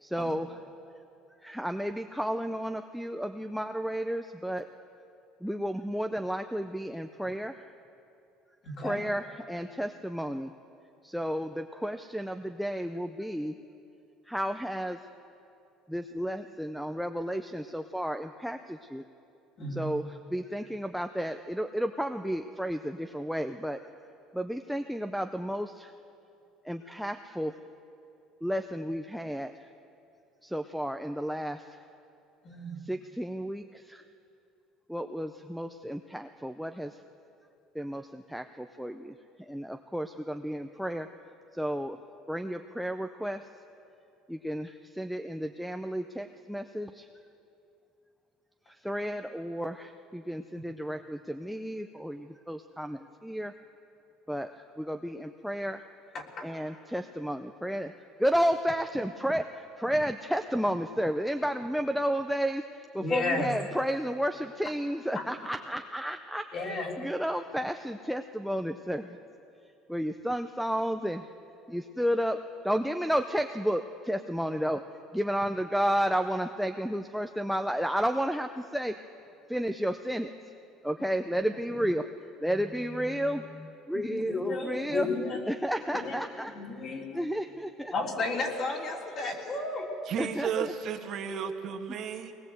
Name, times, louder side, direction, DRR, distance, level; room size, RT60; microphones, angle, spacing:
voice 1, 0.0-0.5 1.4-4.7 5.4-7.7 8.8-10.5 11.0-13.5 14.3-15.0 15.9-19.0 19.8-20.0 20.3-23.8 24.3-25.9 26.6-27.5 28.4-29.7 30.4-31.8 32.8-34.0 34.9-37.0 37.7-41.1 41.5-42.0 42.3-43.5 44.3-47.1 48.8-53.5 54.3-55.8 56.4-57.9 58.2-62.6 62.9-66.4 67.0-69.2 69.9-71.3 71.7-72.4 72.6-74.8 75.1-79.0 79.5-80.3 80.8-82.1 82.4-85.1 85.5-86.6 87.1-87.9 90.2-90.5, equal, ahead, 5 dB, 0.6 m, -32 dB
voice 2, 8.6-9.0 19.6-19.9 32.4-32.8 56.1-56.4 63.0-63.5 65.1-65.3 66.5-66.9 83.9-85.4 85.9-86.1 86.5-87.2 87.9-89.9, left 3 dB, 40° left, 0 dB, 3.5 m, -33 dB
voice 3, 90.1-92.3, right 7 dB, 50° right, 5 dB, 1.5 m, -33 dB
22.0 x 19.5 x 7.9 m, 2.7 s
cardioid pair, 135°, 0 cm